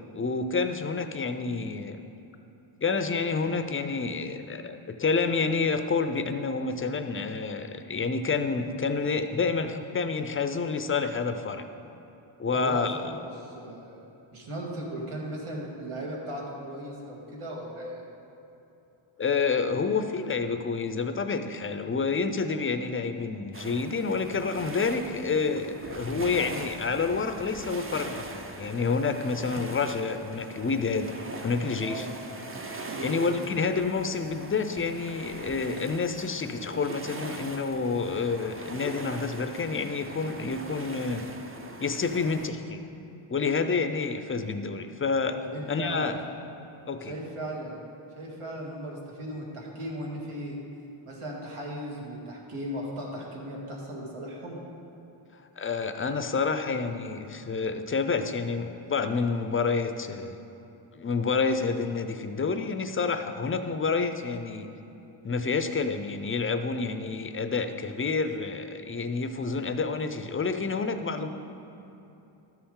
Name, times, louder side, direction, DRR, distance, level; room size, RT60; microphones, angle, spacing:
voice 1, 0.1-2.0 2.8-11.6 12.4-13.0 19.2-31.1 31.4-32.1 33.0-41.2 41.8-42.8 43.3-45.4 45.7-46.2 46.9-47.1 55.6-60.4 60.9-64.7 65.2-71.3, left 4 dB, 25° left, 8 dB, 0.4 m, -28 dB
voice 2, 12.5-14.0 14.3-18.0 31.8-32.1 32.9-33.2 45.4-46.1 47.0-47.8 48.2-50.6 51.1-54.6, right 1 dB, 90° right, -2 dB, 1.9 m, -37 dB
sound 1, 23.5-42.5, right 2 dB, 25° right, 0.6 m, -41 dB
12.5 x 7.0 x 3.8 m, 2.9 s
wide cardioid pair, 130°, 50 cm